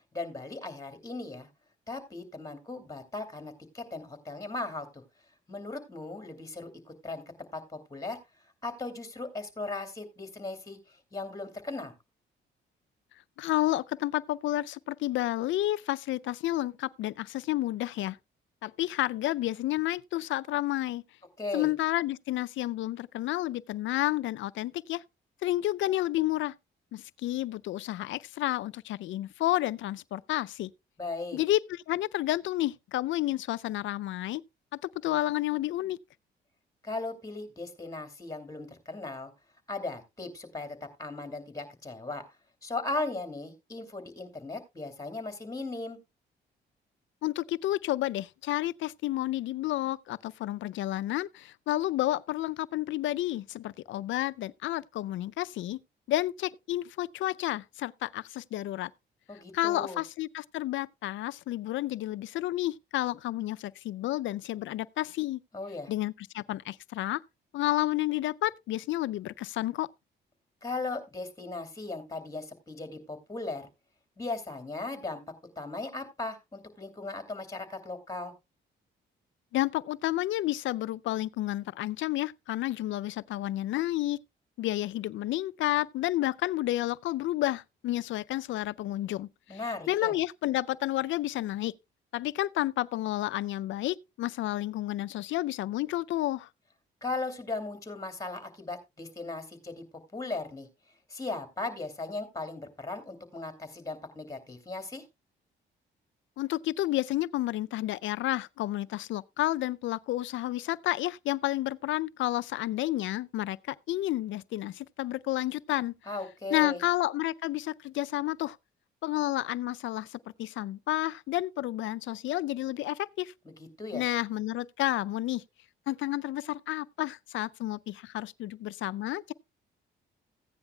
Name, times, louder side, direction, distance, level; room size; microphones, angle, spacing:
voice 1, 0.1-1.5 1.9-5.0 5.5-7.2 7.5-8.2 8.6-11.9 21.4-21.7 31.0-31.4 36.8-39.3 39.7-42.2 42.6-46.0 59.3-60.0 65.5-65.9 70.6-73.7 74.2-75.2 75.6-78.3 89.5-90.1 97.0-99.8 100.1-100.7 101.1-105.0 116.1-116.8 123.4-124.0, left 3 dB, 15° left, 2.6 m, -37 dB
voice 2, 13.4-18.2 18.6-21.0 21.5-25.0 25.4-26.5 26.9-30.7 31.3-34.4 34.7-36.0 47.2-55.8 56.1-58.9 59.5-65.4 65.9-67.2 67.5-69.9 79.5-84.2 84.6-89.6 89.9-91.7 92.1-96.5 106.4-115.9 116.5-118.6 119.0-123.3 123.9-125.4 125.9-129.3, left 15 dB, 75° left, 0.5 m, -30 dB
15.5 x 9.7 x 2.3 m
cardioid pair, 90°, 20 cm